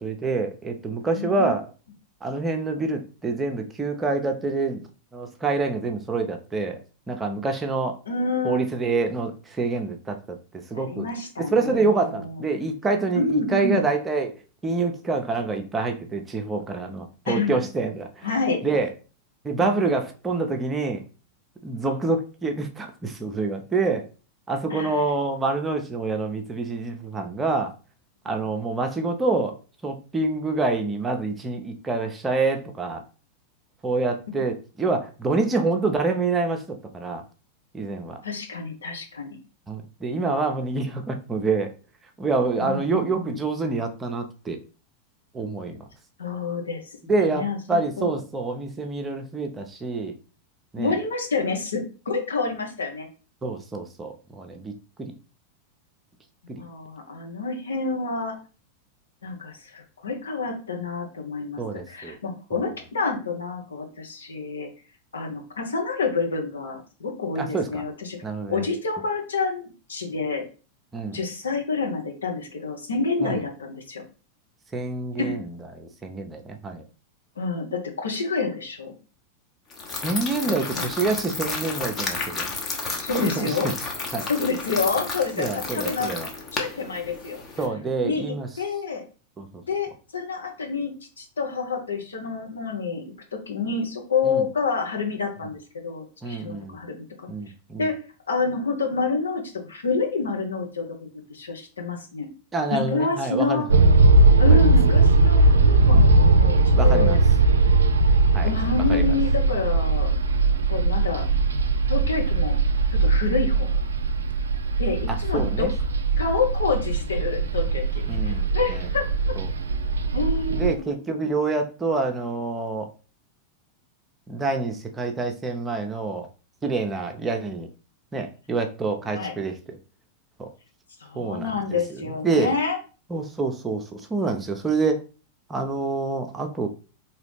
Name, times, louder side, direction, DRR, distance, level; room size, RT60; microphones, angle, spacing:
voice 1, 0.0-1.6 2.2-4.8 5.1-6.8 7.1-8.0 8.4-10.4 10.7-11.1 11.5-14.3 14.6-18.3 18.6-18.9 19.4-21.0 21.6-24.0 24.5-27.7 28.2-29.5 29.8-33.0 33.8-37.2 37.7-38.2 39.7-41.7 42.2-44.6 45.3-45.8 47.1-50.2 50.7-51.0 53.4-54.7 55.0-55.1 56.5-56.6 61.6-62.1 67.4-67.8 68.2-68.7 70.9-71.2 73.2-73.4 74.7-75.4 75.7-76.8 79.9-82.5 83.2-83.7 84.1-84.3 85.4-86.3 87.6-88.5 89.4-89.5 94.3-94.4 96.2-96.8 97.3-97.8 102.5-103.6 104.5-104.7 106.8-107.2 108.3-108.5 108.9-109.0 115.1-115.7 118.1-118.5 119.4-119.5 120.5-122.9 124.3-126.3 126.6-127.7 128.1-129.5 130.4-130.5 131.1-131.8 132.2-132.5 133.1-135.0 135.5-136.7, right 3 dB, 15° right, 4 dB, 0.6 m, -26 dB
voice 2, 1.1-1.5 8.1-8.6 10.8-12.4 13.1-13.9 17.3-17.6 18.2-18.6 19.6-19.7 24.7-25.0 34.3-34.4 38.2-39.4 42.6-43.5 46.2-46.8 47.2-48.1 50.8-53.1 56.5-58.4 59.2-64.7 65.1-68.2 68.5-70.5 71.1-74.0 75.2-75.4 77.4-78.9 80.4-80.9 83.0-83.7 84.3-86.1 86.5-87.4 88.0-88.2 88.6-89.0 89.7-93.0 93.5-97.0 97.8-98.0 98.3-102.3 102.7-103.7 104.4-107.2 108.4-110.1 110.7-111.3 111.9-112.6 112.9-113.8 114.8-115.7 116.2-119.3 120.1-121.0 129.1-129.3 131.0-132.8, left 4 dB, 70° left, 2 dB, 1.0 m, -28 dB
sound 1, 79.7-87.7, left 3 dB, 25° left, 0.9 m, -32 dB
sound 2, 103.7-120.7, right 3 dB, 70° right, 0.4 m, -19 dB
3.9 x 3.1 x 3.2 m, 0.35 s
figure-of-eight pair, 90°, 0 cm